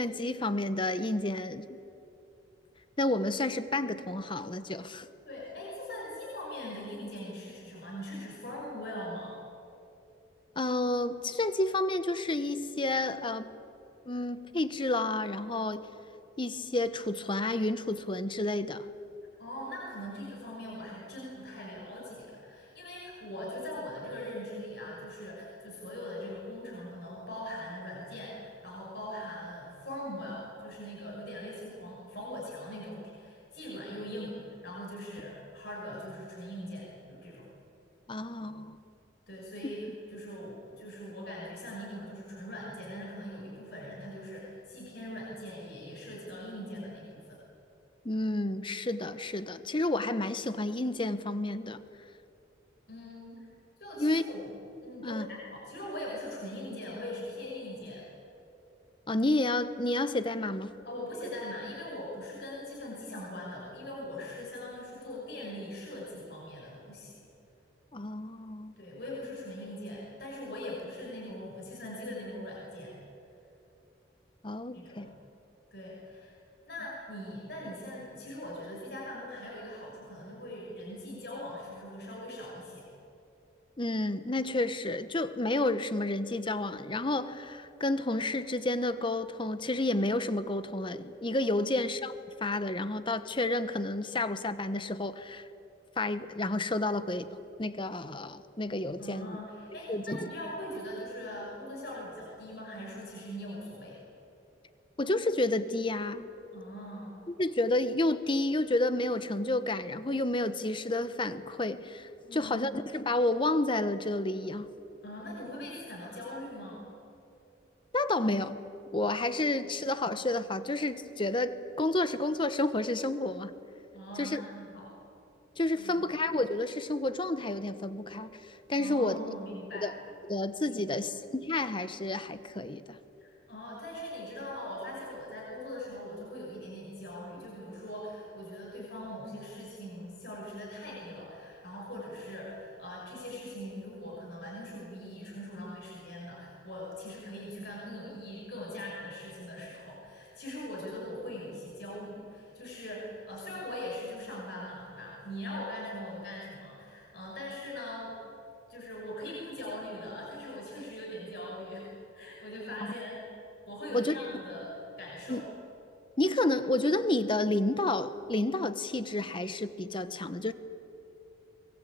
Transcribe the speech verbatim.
计算机方面的硬件，那我们算是半个同行了就。对，哎，计算机方面的硬件你是指什么？你是指 firmware 吗？呃，计算机方面就是一些呃嗯配置啦，然后一些储存啊、云储存之类的。哦，那可能这个方面我还真不太了解，因为我就在我的这个认知里啊，就是就所有的这个工程可能包含软件，然后包含 firmware，就是那个有点类似防防火墙那种，既软又硬，然后就是 hardware，就是纯硬件，有这种。哦，对，所以就是我就是我感觉像你可能就是纯软件，但是可能有一部分人他就是既偏软件也也涉及到硬件的那部分。嗯，是的，是的。其实我还蛮喜欢硬件方面的，嗯，就其实因为我嗯都还嗯好，其实我也不是纯硬件，我也是偏硬件。哦，你也要你要写代码吗？啊，我不写代码，因为我不是跟计算机相关的，因为我是相当于是做电力设计方面的东西。哦，对，我也不是纯硬件，但是我也不是那种计算机的那种软件那种。OK。对，那你那你现在其实我觉得居家办公还有一个好处，可能就会人际交往是不是会稍微少一些？嗯，那确实就没有什么人际交往，然后跟同事之间的沟通其实也没有什么沟通了，一个邮件上午发的，然后到确认可能下午下班的时候发一个，然后收到了回那个那个邮件，啊，哎，那你这样会觉得就是工作效率比较低吗？还是说其实你也无所谓？我就是觉得低呀，啊，就是觉得又低又觉得没有成就感，然后又没有及时的反馈，就好像就是把我忘在了这里一样。啊，那你会为此感到焦虑吗？那倒没有，我还是吃得好，睡得好，就是觉得工作是工作，生活是生活嘛，就哦，那是很好。就是分不开。我觉得是生活状态有点分不开，但是我的哦，明我的白。我的自己的心态还是还可以的。哦，但是你知道吗？我发现我在工作的时候，我就会有一点点焦虑。就比如说，我觉得对方某些事情效率实在太低了，然后或者是呃这些事情与我可能完全是无意义、纯属浪费时间的，我其实可以去干更有意义、更有价值的事情的时候，其实我觉得我会有一些焦虑。就是呃，虽然我也是就上班嘛，对吧？你让我干什么我就干什么，嗯、但是呢，就是我可以不焦虑的，但是我确实有点焦虑。我就发现我会有这我觉得，样子的感受。嗯，你可能，我觉得你的领导领导气质还是比较强的，就是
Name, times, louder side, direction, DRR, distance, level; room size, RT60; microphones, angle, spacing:
voice 1, 0.0-1.8 3.0-5.1 10.6-13.5 14.1-15.9 16.4-18.9 38.1-38.8 48.0-51.8 54.0-54.2 55.0-55.3 59.1-60.7 67.9-68.7 74.4-75.1 83.8-92.1 92.4-95.5 96.0-99.4 99.9-100.3 105.0-106.3 107.4-114.7 117.9-118.6 118.9-123.5 124.2-124.4 125.6-129.2 129.8-129.9 130.3-133.0 162.8-162.9 163.9-164.1 165.3-165.4 166.2-170.5, left 2 dB, 30° left, 12 dB, 1.0 m, -30 dB
voice 2, 5.2-9.3 19.4-37.5 39.3-47.4 52.9-53.5 53.8-54.5 54.8-58.1 60.8-67.2 68.8-73.0 74.7-75.1 75.7-76.4 76.7-82.9 91.6-91.7 99.0-104.0 106.5-107.2 112.2-112.7 115.0-116.8 123.9-124.9 125.8-126.1 128.8-129.9 130.8-131.1 133.2-158.1 158.7-161.9 162.1-163.2 163.7-165.5, left 1 dB, 65° left, -4 dB, 6.0 m, -41 dB
22.0 x 22.0 x 8.6 m, 2.9 s
head